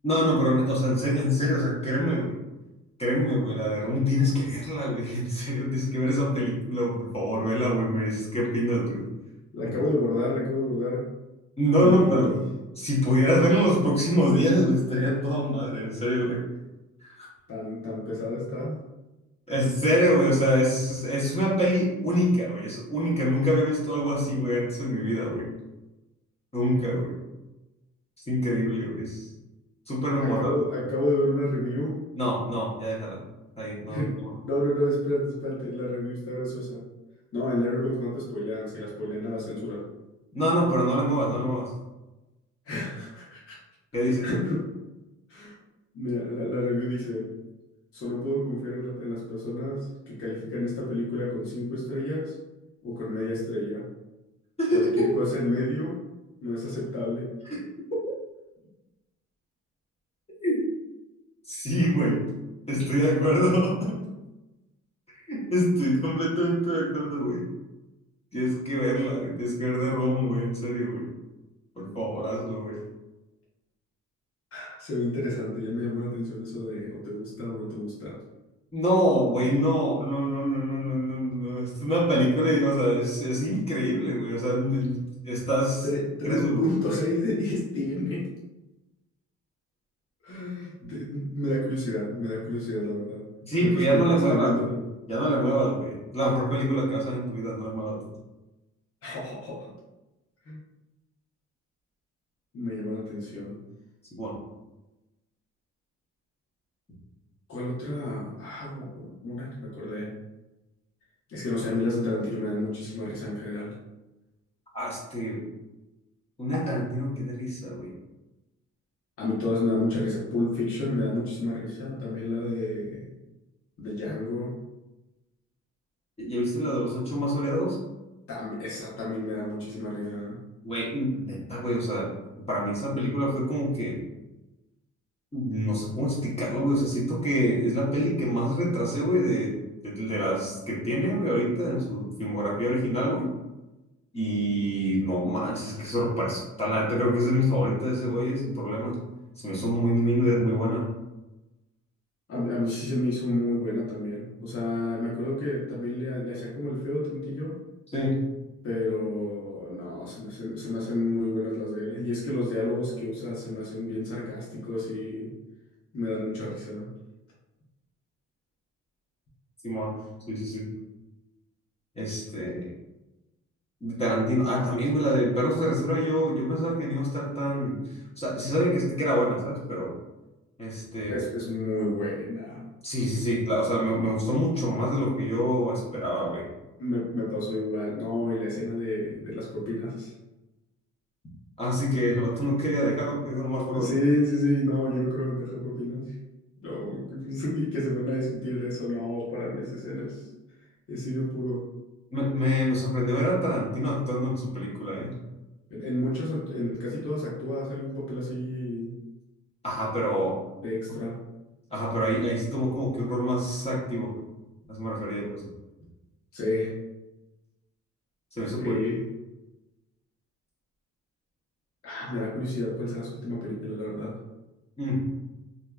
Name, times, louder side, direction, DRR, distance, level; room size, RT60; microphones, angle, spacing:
voice 1, 0.0-2.4 3.0-9.0 11.6-12.3 12.8-16.5 17.0-17.3 19.5-25.5 26.5-27.1 28.3-29.3 29.9-30.5 32.2-33.2 33.6-34.3 40.3-41.7 43.9-44.3 54.6-55.1 57.5-57.6 60.4-60.6 61.5-62.3 62.7-64.0 65.1-67.5 68.3-71.1 71.8-72.8 78.7-85.9 86.2-86.7 90.8-90.9 93.4-94.7 95.1-98.0 104.2-104.3 114.7-115.4 116.4-117.9 126.2-127.8 130.6-132.1 132.5-134.0 135.3-139.5 139.8-143.3 144.1-149.0 149.4-150.8 157.9-158.2 169.6-169.9 170.3-170.7 172.0-172.6 173.8-179.9 180.6-181.1 182.8-186.5 191.6-193.9 202.1-205.1 209.6-210.4 211.7-214.1 214.7-215.4 218.3-218.8 224.8-225.1, equal, 20° left, -6 dB, 0.9 m, -26 dB
voice 2, 9.5-11.1 11.8-12.4 17.5-18.8 30.2-32.0 33.9-36.8 37.3-39.9 42.6-43.6 44.0-44.6 45.3-45.6 45.9-47.3 47.9-52.3 52.8-53.8 54.7-56.0 56.4-57.3 74.5-78.2 85.8-88.3 90.2-93.2 93.6-94.7 99.0-99.7 100.4-100.6 102.5-103.6 107.5-110.1 111.3-113.8 119.2-123.1 123.8-124.5 128.3-130.4 152.3-157.6 158.6-165.3 165.9-166.9 181.1-182.6 186.8-190.1 193.7-196.1 196.6-200.3 200.9-201.6 205.7-208.9 210.6-211.2 216.3-216.7 218.6-219.0 221.8-224.1, left 1 dB, 50° left, -6 dB, 0.9 m, -30 dB
2.6 x 2.3 x 2.3 m, 1.0 s
cardioid pair, 90°, 30 cm